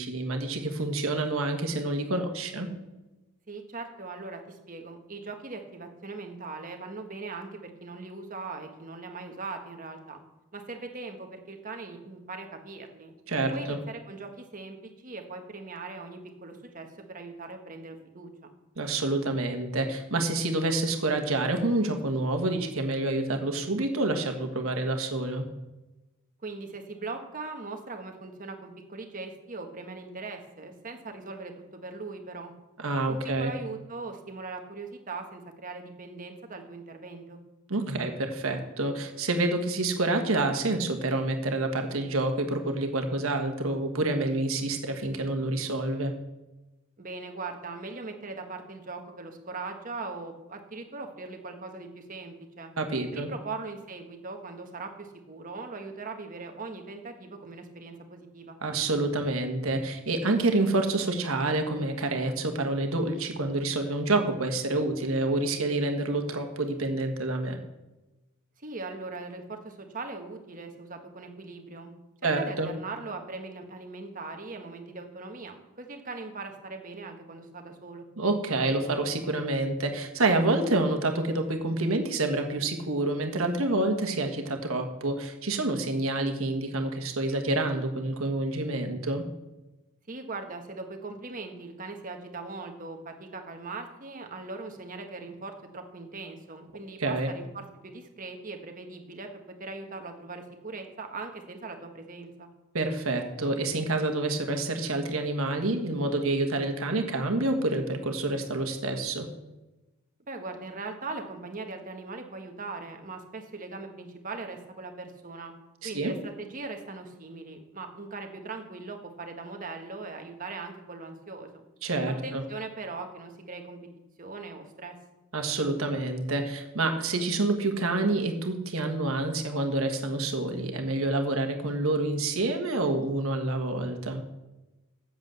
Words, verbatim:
Ma dici che funzionano anche se non li conosce? Sì, certo, allora ti spiego. I giochi di attivazione mentale vanno bene anche per chi non li usa e chi non li ha mai usati in realtà, ma serve tempo perché il cane i- impari a capirli. Puoi Certo, iniziare con giochi semplici e poi premiare ogni piccolo successo per aiutare a prendere fiducia. assolutamente. Ma se si dovesse scoraggiare con un gioco nuovo, dici che è meglio aiutarlo subito o lasciarlo provare da solo? Quindi se si blocca, mostra come funziona con piccoli gesti o premia l'interesse, senza risolvere tutto per lui però. Ah, Un piccolo okay. aiuto stimola la curiosità senza creare dipendenza dal tuo intervento. Okay, perfetto. Se vedo che si scoraggia, ha senso però mettere da parte il gioco e proporgli qualcos'altro, oppure è meglio insistere finché non lo risolve? Bene, guarda, meglio mettere da parte il gioco che lo scoraggia o addirittura offrirgli qualcosa di più semplice. Capito? Riproporlo in seguito, quando sarà più sicuro, lo aiuterà a vivere ogni tentativo come un'esperienza positiva. Assolutamente. E anche il rinforzo sociale come carezze o parole dolci quando risolve un gioco può essere utile o rischia di renderlo troppo dipendente da me? Sì, allora il rinforzo sociale è utile se usato con equilibrio. Cerca di Certo. alternarlo a premi alimentari e momenti di autonomia, così il cane impara a stare bene anche quando sta da solo. Okay, lo farò sicuramente. Sai, a volte ho notato che dopo i complimenti sembra più sicuro, mentre altre volte si agita troppo. Ci sono segnali che indicano che sto esagerando con il coinvolgimento? Sì, guarda, se dopo i complimenti il cane si agita molto o fatica a calmarsi, allora è un segnale che il rinforzo è troppo intenso. Quindi basta Okay. rinforzi più discreti e prevedibile per poter aiutarlo a trovare sicurezza anche senza la tua presenza. Perfetto. E se in casa dovessero esserci altri animali, il modo di aiutare il cane cambia oppure il percorso resta lo stesso? Beh, guarda, in realtà la compagnia di altri animali può aiutare, ma spesso il legame principale resta con la persona. Quindi le Sì? strategie restano simili, ma un cane più tranquillo può fare da modello e aiutare anche quello ansioso. Certo, Attenzione però a che non si crei competizione o stress. assolutamente. Ma se ci sono più cani e tutti hanno ansia quando restano soli, è meglio lavorare con loro insieme o uno alla volta?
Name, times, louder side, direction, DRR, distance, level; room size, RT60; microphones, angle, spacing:
voice 1, 0.0-2.7 13.3-13.8 18.8-25.4 32.8-33.5 37.7-46.1 52.8-53.3 58.6-67.6 72.2-72.7 78.2-89.2 97.0-97.3 102.7-109.3 115.8-116.1 121.8-122.4 125.3-134.2, right 2 dB, 75° right, 5 dB, 1.5 m, -28 dB
voice 2, 3.5-10.2 10.5-13.1 13.5-14.8 15.0-18.5 26.4-32.5 33.1-37.4 47.0-52.7 53.1-58.6 68.6-71.9 72.2-78.0 90.1-102.5 110.3-115.5 115.8-121.6 122.2-123.8 124.2-125.0, right 3 dB, 40° right, 4 dB, 1.4 m, -40 dB
8.0 x 7.4 x 7.6 m, 1.1 s
head